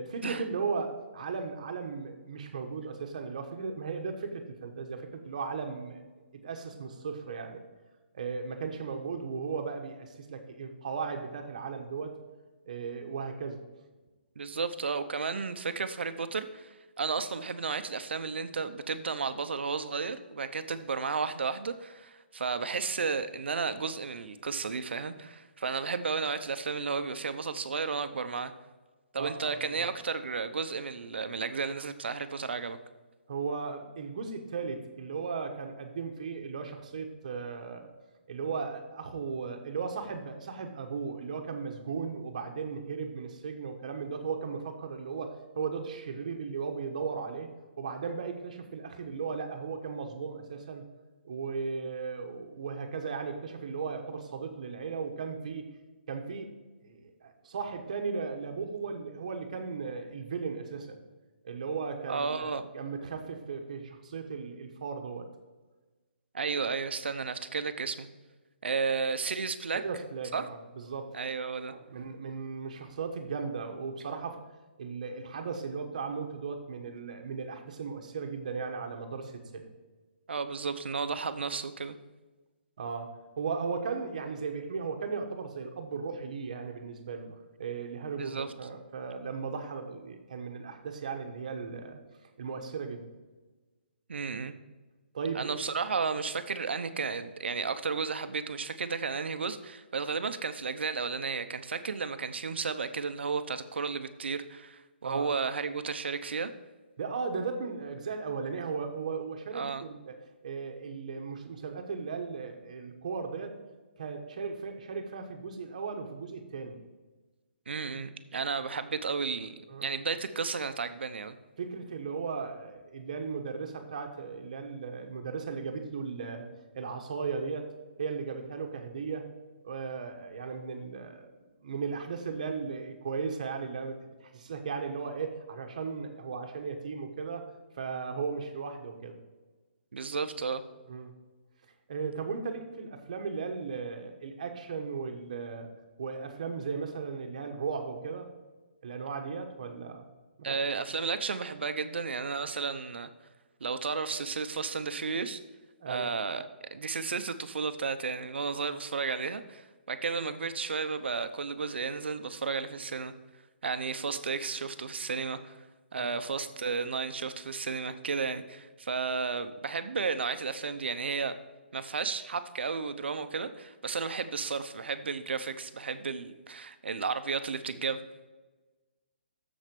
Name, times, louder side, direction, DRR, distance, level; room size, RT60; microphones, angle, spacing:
voice 1, 0.0-6.0 6.4-7.6 8.1-12.1 12.7-13.7 29.2-29.9 33.3-37.9 38.3-47.5 47.8-50.8 51.2-55.7 56.1-56.5 56.8-61.0 61.4-65.3 69.7-71.2 71.6-74.4 74.8-79.7 82.8-87.3 87.6-92.0 92.4-93.1 95.1-95.6 105.0-105.3 107.0-113.5 114.0-116.8 119.7-119.9 121.6-126.5 126.7-127.7 128.0-129.3 129.6-131.3 131.6-134.0 134.3-137.5 137.7-139.2 140.9-141.1 141.9-145.7 146.0-148.3 148.8-150.1 150.4-150.6 155.8-156.1 166.0-166.1, right 5 dB, 40° right, 4 dB, 1.2 m, -36 dB
voice 2, 14.4-28.5 29.1-32.8 62.1-62.7 66.3-68.1 68.6-69.8 70.3-70.5 71.1-71.7 80.3-82.0 88.2-88.5 94.1-94.5 95.3-106.5 109.5-109.9 117.7-121.4 139.9-140.6 150.4-153.1 153.6-155.4 155.9-156.4 156.7-163.1 163.6-165.5 165.9-171.3 171.7-178.0, right 5 dB, 75° right, 10 dB, 0.8 m, -33 dB
7.5 x 7.1 x 5.3 m, 1.2 s
hypercardioid pair, 175°, 6 cm